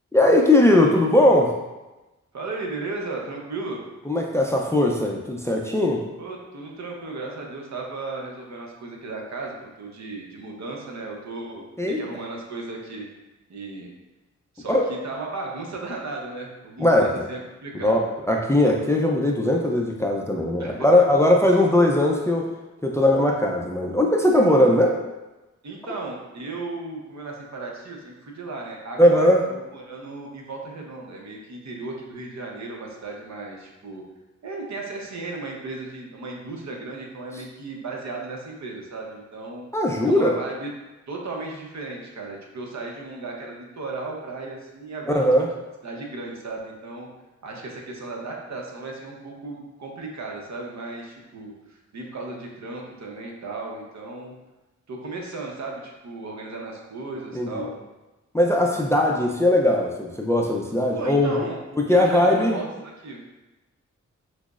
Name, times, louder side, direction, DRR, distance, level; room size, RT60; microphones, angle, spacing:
voice 1, 0.1-1.5 4.1-6.0 11.8-12.0 14.7-14.9 16.8-17.1 17.8-22.5 22.8-25.0 29.0-29.4 39.7-40.4 45.1-45.5 57.3-57.7 58.3-61.3 61.8-62.6, left 1 dB, 10° left, 0 dB, 0.4 m, -19 dB
voice 2, 2.3-3.8 6.2-13.1 13.5-13.9 14.5-18.1 20.6-20.9 21.5-21.6 25.6-34.0 34.4-39.7 40.0-40.7 41.1-45.3 45.8-47.1 47.4-54.3 54.9-57.7 60.9-61.6 61.9-63.2, right 3 dB, 65° right, -1 dB, 0.8 m, -35 dB
6.0 x 2.0 x 2.4 m, 1.1 s
cardioid pair, 60°, 30 cm